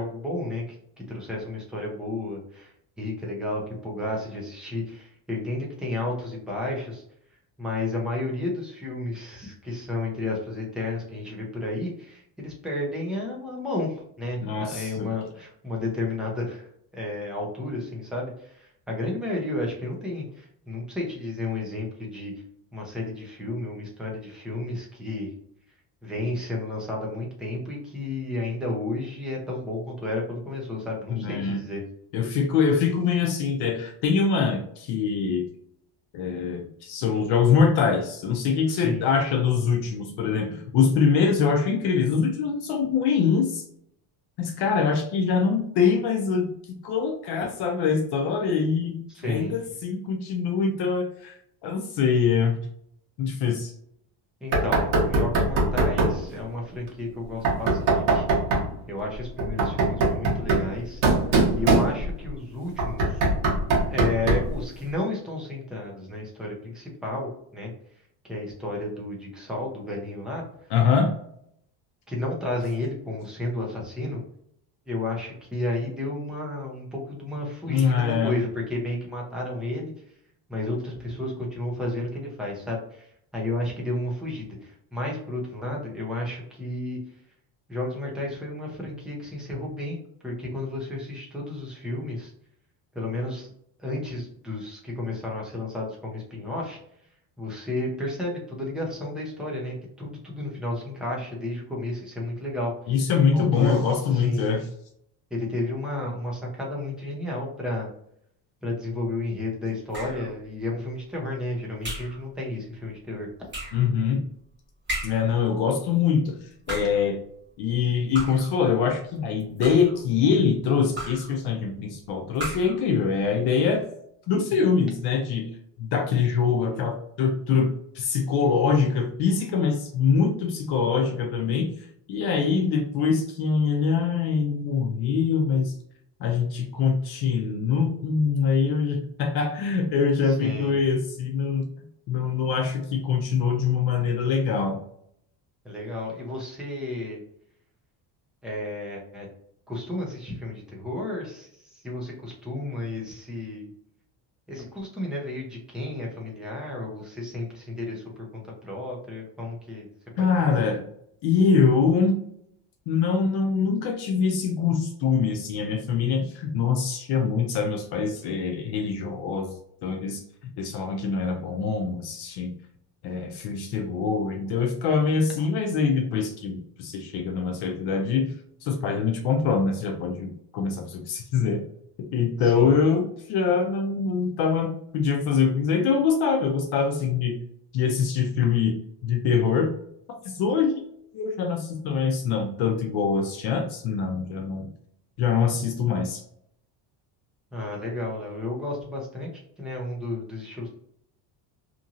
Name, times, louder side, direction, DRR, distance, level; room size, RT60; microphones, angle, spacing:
voice 1, 0.0-7.0 7.6-16.7 16.9-22.3 22.7-25.3 26.0-31.8 38.7-39.1 49.1-49.6 54.4-58.3 58.9-61.0 61.5-63.3 63.9-67.7 68.3-70.7 72.1-74.2 74.9-79.9 80.5-83.1 83.3-87.0 87.7-92.3 92.9-93.5 93.8-96.8 97.4-102.7 103.3-103.8 104.1-104.5 105.3-107.9 108.6-113.3 140.4-140.7 145.6-147.2 148.4-149.3 149.7-153.7 154.5-159.9 160.2-160.7 182.4-182.7 197.5-199.3 199.6-200.7, left 2 dB, ahead, -3 dB, 0.6 m, -32 dB
voice 2, 14.4-15.1 31.1-31.6 32.1-35.5 36.1-43.6 44.4-46.5 46.8-51.3 51.6-52.6 53.2-53.7 70.7-71.1 77.7-78.3 102.9-104.6 113.7-114.2 115.0-116.3 116.7-117.2 117.6-123.8 124.3-125.4 125.8-127.7 127.9-131.7 132.1-135.7 136.2-141.6 142.1-144.8 160.2-160.8 161.2-162.2 162.9-169.5 169.8-170.2 170.6-172.5 173.0-178.3 178.6-181.6 182.0-187.3 187.7-188.8 189.0-189.7 190.2-190.8 191.1-194.7 195.2-196.2, left 6 dB, 60° left, 3 dB, 0.6 m, -24 dB
Knock, 54.5-56.2 57.4-58.7 59.4-62.3 62.8-64.6, right 2 dB, 80° right, 1.2 m, -22 dB
sound 1, 109.9-110.3 111.8-112.2 113.5-113.9 114.9-115.3 116.5-117.1 118.1-118.6 119.4-120.0 120.9-121.3 122.3-122.8, right 1 dB, 25° right, 1.0 m, -34 dB
2.9 x 2.6 x 2.4 m, 0.70 s
cardioid pair, 170°, 45 cm